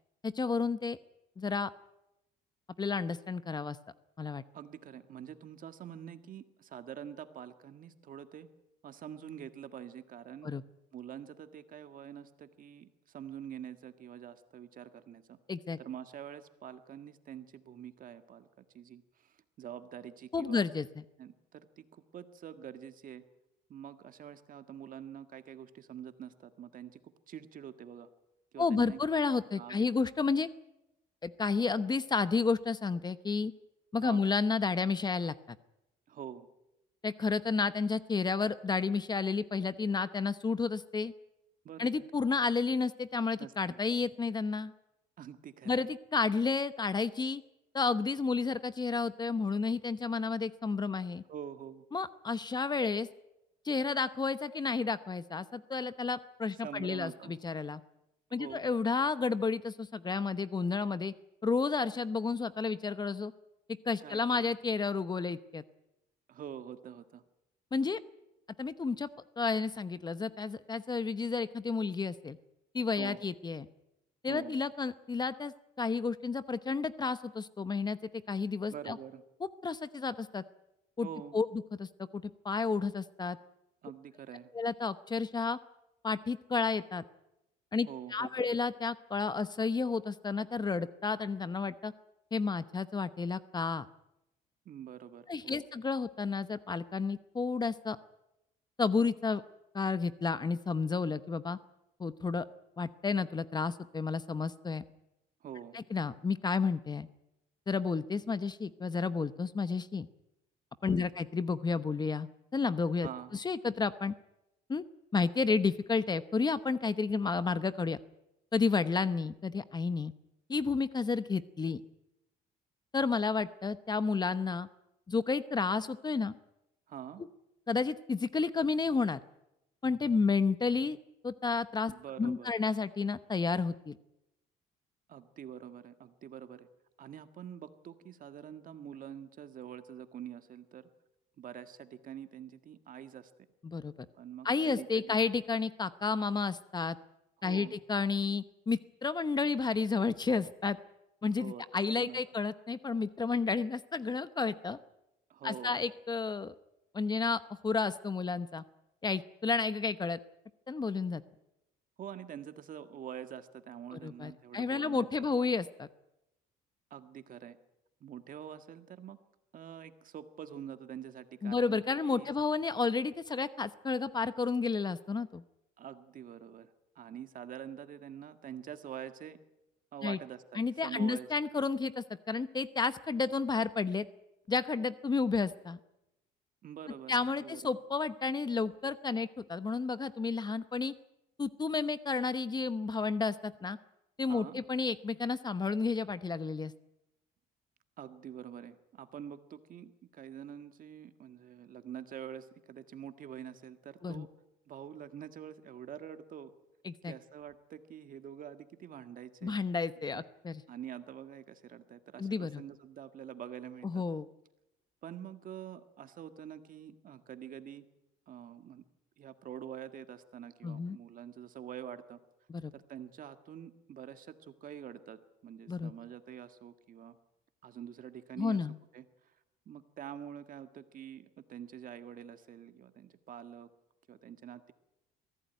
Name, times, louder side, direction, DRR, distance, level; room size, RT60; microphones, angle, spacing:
voice 1, 0.2-1.0 1.4-1.7 2.8-3.8 4.2-4.4 10.4-10.6 15.5-15.8 20.3-20.9 28.6-30.5 31.2-33.5 33.9-35.6 37.0-41.1 41.8-44.7 45.7-47.4 47.7-51.2 51.9-53.1 53.6-57.8 58.3-61.1 61.4-63.3 63.9-65.6 67.7-68.0 68.6-69.1 69.4-72.4 72.7-73.7 74.2-79.0 79.6-80.4 81.0-81.1 81.3-83.4 84.5-85.6 86.0-87.0 87.7-91.9 92.3-93.9 95.3-98.0 98.8-99.4 99.7-101.6 102.0-102.4 102.8-104.8 105.7-107.1 107.7-110.1 110.8-114.1 114.7-114.8 115.1-118.0 118.5-120.1 120.5-121.8 122.9-124.7 125.1-126.4 127.7-129.2 129.8-131.0 131.2-131.9 132.2-134.0 143.6-143.9 144.4-147.0 147.4-150.8 151.2-154.8 155.4-156.5 156.9-158.6 159.0-160.2 160.7-161.2 163.9-165.9 171.4-175.4 180.0-180.2 180.6-184.1 184.5-185.8 187.1-190.9 191.4-193.8 194.2-196.7 204.0-204.3 206.8-207.1 209.4-210.6 212.2-212.6 213.8-214.3 220.6-221.0 222.5-222.7 225.7-225.9 228.4-228.7, left 4 dB, 25° left, 14 dB, 0.9 m, -31 dB
voice 2, 4.5-8.5 8.8-10.5 10.9-15.4 15.8-18.5 18.7-20.7 21.2-23.2 23.7-28.1 28.5-29.0 29.6-29.9 34.0-34.3 36.1-36.5 41.6-42.1 43.4-43.8 45.2-45.9 51.3-51.8 56.6-57.3 58.3-58.7 64.0-64.5 66.3-67.2 73.0-73.2 74.3-74.6 78.7-79.2 81.0-81.4 83.8-84.5 87.9-88.5 94.7-95.7 105.4-105.8 110.9-111.0 113.0-113.4 126.9-127.2 131.9-132.5 135.1-136.7 137.0-140.9 141.4-143.3 144.1-145.2 147.4-147.8 151.3-151.7 152.0-152.2 155.3-155.8 162.0-165.3 166.9-167.6 168.0-169.2 169.5-172.3 175.8-176.7 177.0-179.4 179.9-181.3 186.6-187.8 194.3-194.6 198.0-204.3 204.7-206.5 207.1-209.6 210.1-210.2 210.7-214.0 215.0-217.9 218.3-218.8 219.2-222.2 222.7-227.2 227.6-228.7 228.9-229.3 229.7-233.7 234.1-234.7, right 9 dB, 55° right, 9 dB, 1.8 m, -46 dB
23.5 x 16.0 x 9.4 m, 0.89 s
cardioid pair, 110°, 17 cm